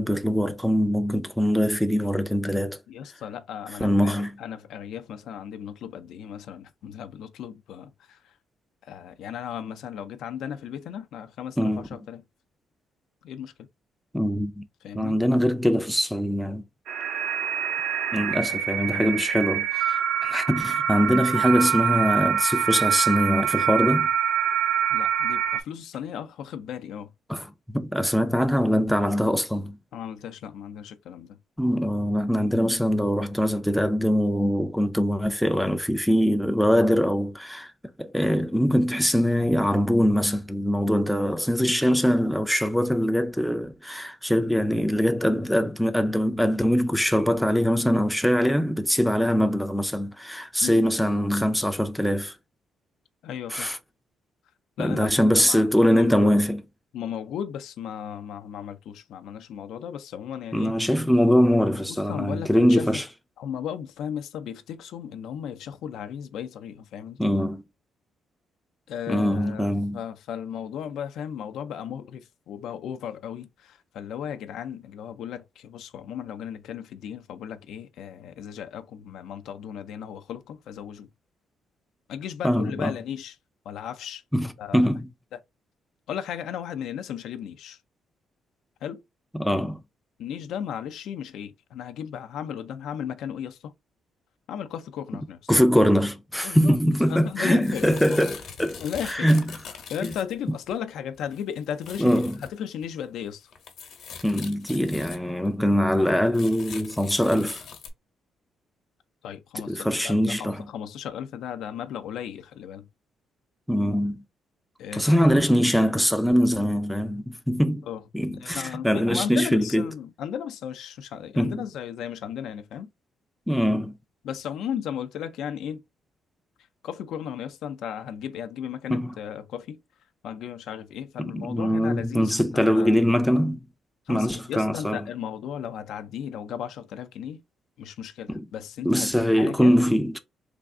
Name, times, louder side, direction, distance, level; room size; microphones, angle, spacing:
voice 1, 0.0-2.8 3.8-4.3 11.6-11.8 14.1-14.6 15.0-16.6 18.1-24.1 27.3-27.4 27.7-29.8 31.6-37.7 38.0-52.3 53.5-53.8 54.8-56.6 60.5-63.0 67.2-67.6 69.1-70.0 82.4-82.9 84.3-85.1 89.3-89.8 95.5-98.8 99.1-99.4 100.0-100.1 102.0-102.4 104.2-107.6 109.7-110.7 113.7-114.2 114.9-117.9 118.1-119.9 121.4-121.6 123.5-123.9 128.9-129.1 131.2-133.6 134.1-135.0 138.3-138.4 138.8-140.2, equal, ahead, 0.4 m, -23 dB
voice 2, 2.9-8.3 8.8-12.2 13.2-13.7 14.8-15.2 24.9-27.1 29.9-31.4 50.6-50.9 53.2-53.7 54.8-56.3 56.9-60.7 61.9-63.0 63.4-67.3 68.9-81.1 82.1-83.4 83.7-84.2 84.6-84.8 85.3-85.4 86.1-87.8 88.8-89.0 90.2-93.7 94.5-95.4 96.4-96.8 97.1-98.3 98.8-99.3 99.9-103.5 109.2-112.9 114.8-115.3 117.8-118.0 118.3-122.9 124.2-125.8 126.8-129.8 130.2-133.0 134.1-137.4 137.8-139.1 139.4-139.7, left 9 dB, 75° left, 0.4 m, -35 dB
sound 1, 16.9-25.6, right 8 dB, 70° right, 0.6 m, -25 dB
sound 2, 96.5-96.6 97.0-100.8 101.1-102.5 102.8-102.9 103.2-105.5 106.0-107.9, left 6 dB, 55° left, 0.9 m, -43 dB
3.4 x 2.4 x 3.7 m
cardioid pair, 155°, 0 cm